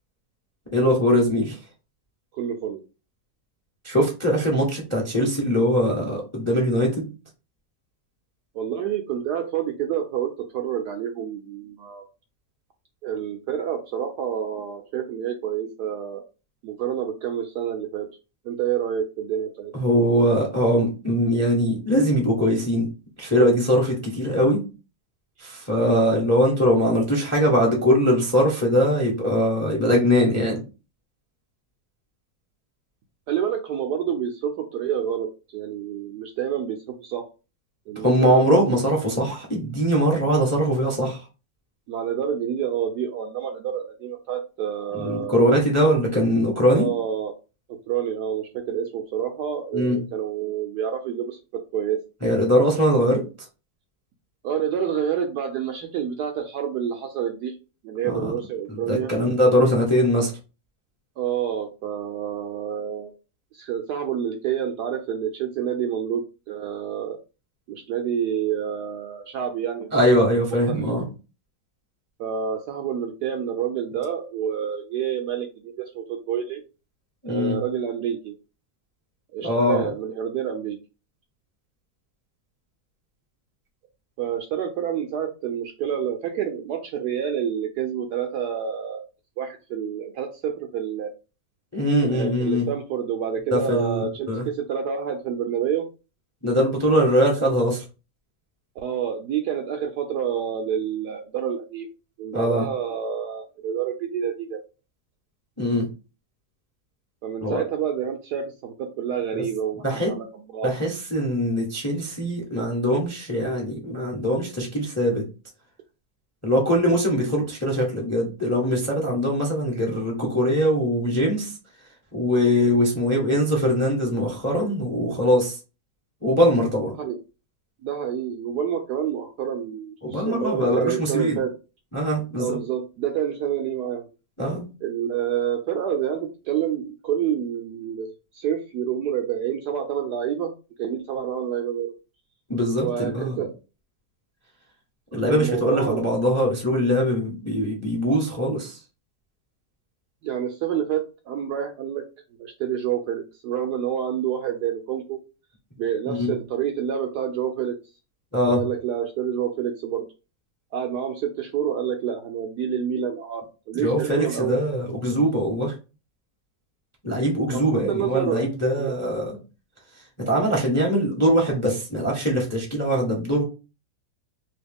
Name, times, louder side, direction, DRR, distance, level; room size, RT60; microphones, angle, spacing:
voice 1, 0.7-1.6 3.8-7.1 19.7-22.9 23.2-24.6 25.4-30.6 37.9-41.3 44.9-46.9 49.7-50.0 52.2-53.2 58.0-58.3 58.7-60.3 69.9-71.0 77.2-77.6 79.4-79.9 91.7-92.7 93.5-94.4 96.4-97.8 102.3-102.7 105.6-105.9 107.4-107.6 109.8-110.1 110.6-115.2 116.4-121.5 122.1-125.6 126.2-126.9 130.0-131.4 131.9-132.5 134.4-134.6 142.5-143.4 145.1-148.8 156.1-156.3 158.3-158.6 163.7-165.7 167.0-169.4 170.2-173.4, equal, 15° left, -1 dB, 0.5 m, -22 dB
voice 2, 2.3-2.8 8.5-12.0 13.0-16.2 16.6-18.1 18.4-19.7 33.3-37.3 37.9-38.4 41.9-45.5 46.7-47.3 47.9-52.0 54.4-57.5 57.8-59.1 61.2-63.1 63.5-67.2 67.7-69.9 70.7-70.8 72.2-76.6 77.2-78.3 79.3-80.8 84.2-89.0 89.4-91.1 92.0-95.9 98.8-101.9 102.2-104.6 107.2-110.3 110.5-110.7 127.0-127.2 127.8-131.5 132.4-134.1 134.8-140.5 140.8-141.9 142.8-143.5 145.1-146.1 150.2-152.0 152.4-155.2 155.8-157.7 158.4-160.1 160.7-164.6 167.5-168.4 168.8-168.9, right 9 dB, 75° right, 4 dB, 1.0 m, -28 dB
3.1 x 2.8 x 3.4 m, 0.31 s
omnidirectional pair, 2.1 m